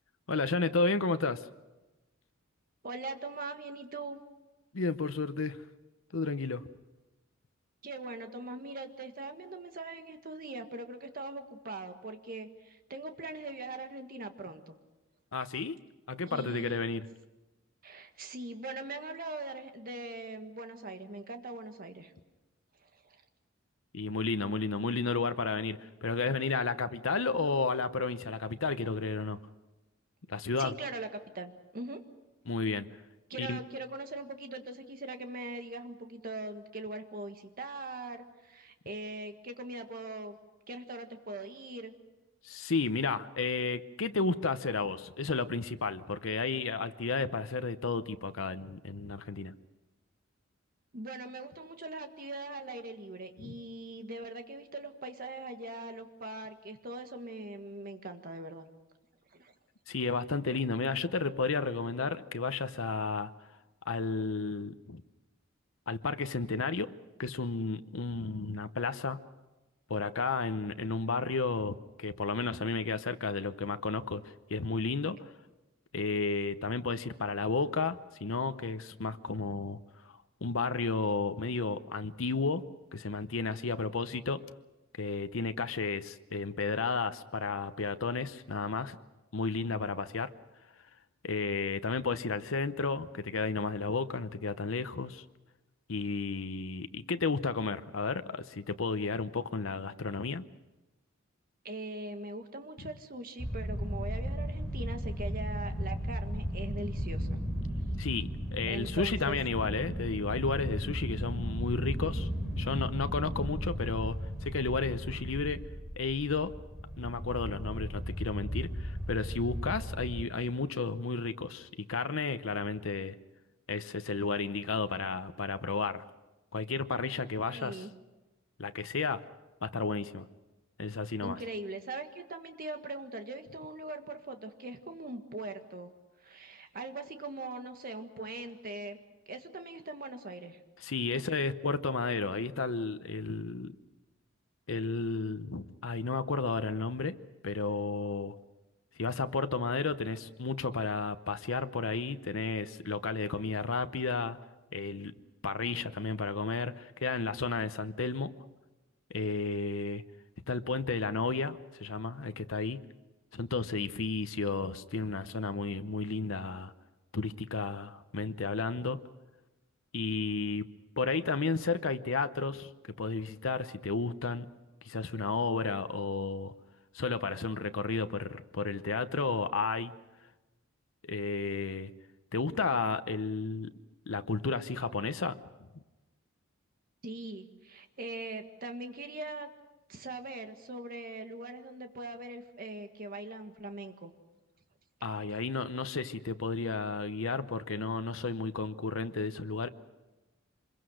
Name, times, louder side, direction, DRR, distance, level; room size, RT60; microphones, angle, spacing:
voice 1, 0.3-1.4 4.7-5.6 6.1-6.6 15.3-15.8 16.1-17.1 23.9-29.4 30.3-30.7 32.5-32.9 33.4-33.6 42.4-49.5 53.4-53.5 59.9-63.3 63.9-65.0 65.9-66.9 67.2-69.2 69.9-74.2 74.5-75.3 75.9-79.8 80.0-82.6 82.9-84.4 85.0-89.0 89.3-90.3 91.2-95.2 95.9-100.5 108.0-112.3 112.6-114.1 114.4-115.6 116.0-116.5 117.0-123.2 123.7-126.0 126.5-127.9 128.6-129.2 129.6-130.3 130.8-131.4 140.8-143.7 144.7-147.1 147.4-148.3 149.0-154.4 154.7-155.1 155.4-158.3 159.1-160.0 160.5-162.8 163.3-166.7 167.1-169.0 169.9-170.7 171.0-172.7 173.0-174.5 174.8-176.5 176.9-179.9 181.0-181.9 182.3-183.7 184.1-185.4 195.0-199.7, left 4 dB, 90° left, 11 dB, 0.8 m, -32 dB
voice 2, 2.8-4.2 7.8-14.7 16.3-16.8 17.8-22.1 22.8-23.2 30.6-31.1 31.3-32.0 33.3-40.4 40.7-41.9 50.9-58.7 59.3-59.5 101.6-107.4 108.7-109.4 127.5-127.9 131.2-135.9 136.2-139.0 139.3-140.6 187.0-189.5 189.9-194.1, right 2 dB, 45° right, 7 dB, 1.6 m, -41 dB
Raging thunderstorm, 103.4-120.2, equal, 5° right, 3.8 m, -35 dB
25.5 x 22.0 x 6.4 m, 1.1 s
head